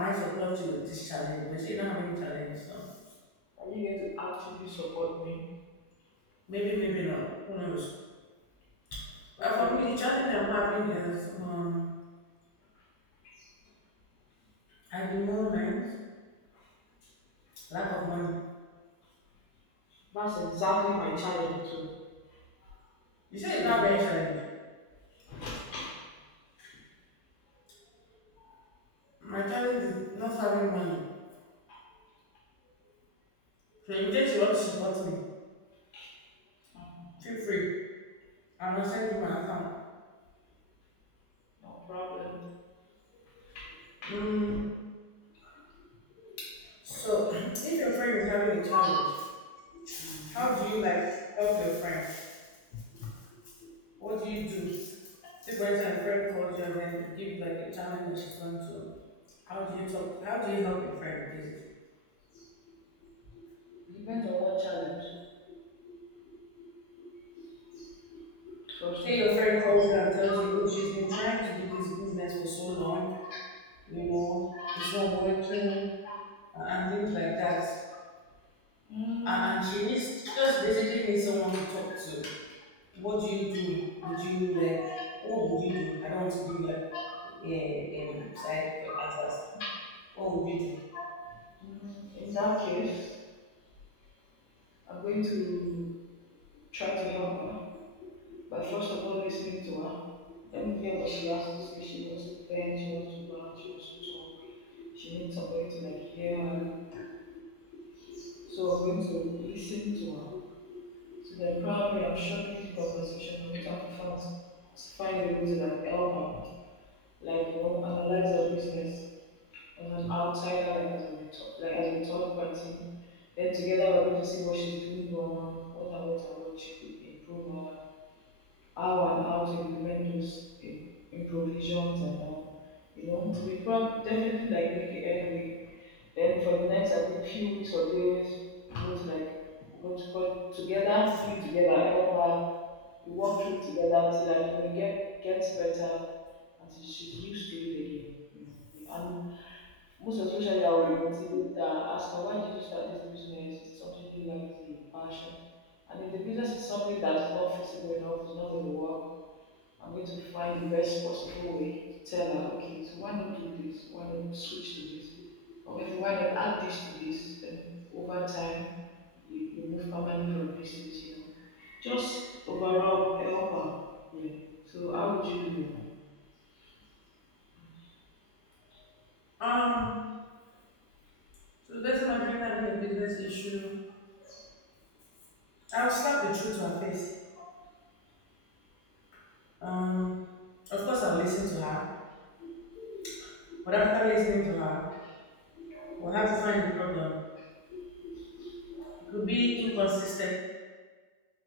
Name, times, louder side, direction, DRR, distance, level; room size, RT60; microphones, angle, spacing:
voice 1, 0.0-2.8 6.5-7.9 9.4-11.9 14.9-15.9 17.7-18.4 23.3-24.3 29.2-31.1 33.9-35.2 37.2-37.7 38.6-39.7 44.0-44.8 46.8-49.0 49.9-52.4 54.0-54.9 55.4-58.9 59.5-61.5 69.0-73.1 73.9-74.5 74.7-75.9 76.5-77.8 79.3-82.3 82.9-84.9 85.2-86.8 87.4-89.4 90.1-90.7 106.9-107.0 113.5-113.6 150.8-151.0 179.4-180.0 181.7-183.8 185.7-187.1 189.6-190.2 190.7-191.9 193.0-193.3 193.7-194.9 196.0-197.1 199.1-200.3, left 1 dB, 60° left, -7 dB, 2.6 m, -30 dB
voice 2, 3.6-5.4 9.4-9.8 20.1-21.9 23.5-24.0 25.3-25.9 26.6-26.7 31.7-31.8 35.9-36.1 36.7-36.9 41.6-42.4 43.6-43.7 44.0-44.1 44.5-44.6 45.4-45.5 46.2-46.4 46.9-47.0 48.7-49.0 50.0-50.5 63.7-65.2 65.5-65.6 65.8-66.0 66.2-66.7 67.0-67.1 67.7-67.9 68.1-68.2 68.4-69.3 69.8-69.9 70.2-70.4 71.1-71.2 72.8-72.9 73.3-73.4 74.6-74.9 76.1-76.2 76.6-76.7 77.4-77.5 78.9-79.8 84.0-84.2 84.8-84.9 86.9-87.0 88.4-88.5 88.9-89.0 89.6-89.7 90.9-91.1 91.6-93.1 94.9-95.9 96.7-97.6 98.0-100.0 100.3-104.5 104.8-107.1 107.3-107.4 108.1-110.8 111.1-114.2 114.8-116.4 117.2-119.0 119.8-122.8 123.4-127.7 128.8-130.8 131.1-132.4 133.0-135.5 136.2-138.4 138.7-139.2 139.7-142.4 143.0-144.9 145.2-146.0 146.6-149.6 150.0-155.4 155.9-159.0 159.8-161.7 162.1-165.2 165.7-167.7 167.9-168.7 169.3-171.3 171.6-173.7 174.1-174.3 174.7-175.8 177.6-177.7 184.2-184.4 192.4-193.1 193.5-193.6 195.6-196.0 197.7-199.5, left 1 dB, 80° left, -6 dB, 2.5 m, -33 dB
5.9 x 3.0 x 2.3 m, 1.4 s
omnidirectional pair, 4.4 m